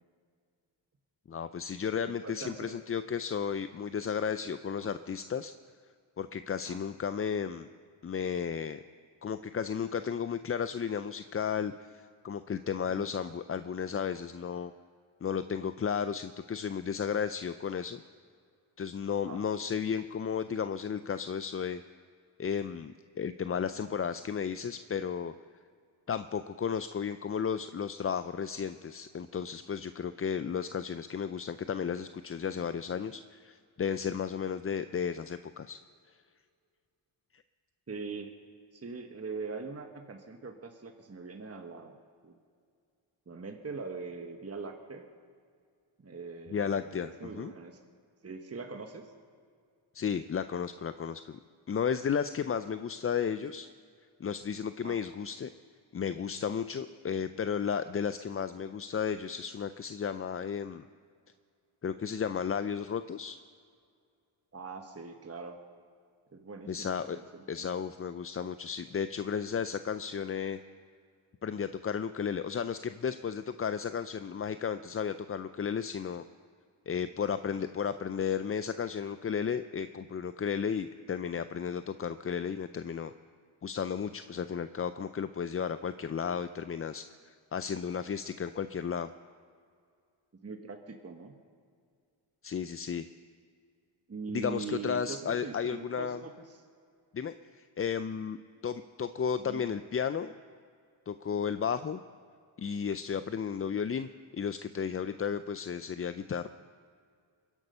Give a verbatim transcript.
No, pues sí, yo realmente siempre he sentido que soy muy desagradecido con los artistas, porque casi nunca me, me, como que casi nunca tengo muy clara su línea musical, como que el tema de los ambu- álbumes a veces no, no lo tengo claro, siento que soy muy desagradecido con eso. Entonces no, no sé bien cómo, digamos, en el caso de Zoe, em, el tema de las temporadas que me dices, pero tampoco conozco bien como los, los trabajos recientes. Entonces, pues yo creo que las canciones que me gustan, que también las escucho desde hace varios años, deben ser más o menos de, de esas épocas. Sí, sí, eh, hay una canción que ahorita es la que se me viene a la, la mente, la de Vía Láctea. Vía Eh, Láctea. es muy Ujú. buena esa. Sí, ¿sí la conoces? Sí, la conozco, la conozco. No es de las que más me gusta de ellos, no estoy diciendo que me Ajá. disguste, me gusta mucho, eh, pero la, de las que más me gusta de ellos es una que se llama, em, creo que se llama Labios Rotos. Ah, sí, claro. Es buenísima Esa, esa eh, canción. esa, uf, me gusta mucho, sí. De hecho, gracias a esa canción eh, aprendí a tocar el ukelele. O sea, no es que después de tocar esa canción mágicamente sabía tocar el ukelele, sino eh, por aprender, por aprenderme esa canción en ukelele, eh, compré un ukelele y terminé aprendiendo a tocar ukelele y me terminó gustando mucho. Pues al fin y al cabo como que lo puedes llevar a cualquier lado y terminas haciendo una fiestica en cualquier lado. Es muy práctico, ¿no? Sí, sí, sí. Digamos que ¿Y qué otras, otros ¿hay, hay alguna? instrumentos tocas? Dime. Em, to- toco también el piano, toco el bajo y estoy aprendiendo violín. Y los que te dije ahorita, pues eh, sería guitarra.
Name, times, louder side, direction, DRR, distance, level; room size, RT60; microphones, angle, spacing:
voice 1, 1.3-5.5 6.2-7.7 8.0-8.8 9.2-14.7 15.2-18.0 18.8-21.8 22.4-25.3 26.1-35.8 37.3-37.4 46.5-47.5 49.9-51.4 51.7-53.7 54.2-55.5 55.9-60.8 61.8-63.4 66.7-67.2 67.5-70.6 71.4-76.2 76.9-83.1 83.6-89.1 92.4-93.1 94.3-96.2 97.1-98.4 98.6-100.3 101.1-102.0 102.6-106.5, left 7 dB, 30° left, 12 dB, 0.4 m, -33 dB
voice 2, 2.2-2.8 4.8-4.9 6.7-6.8 12.9-13.1 19.3-19.4 37.9-38.3 38.7-42.0 42.2-42.3 43.3-45.1 46.0-47.8 48.2-49.1 54.8-55.0 64.5-65.6 66.3-67.8 90.4-91.4 94.1-96.6 99.5-99.6, right 4 dB, 30° right, 4 dB, 1.2 m, -42 dB
22.0 x 11.0 x 5.5 m, 2.2 s
cardioid pair, 70°, 50 cm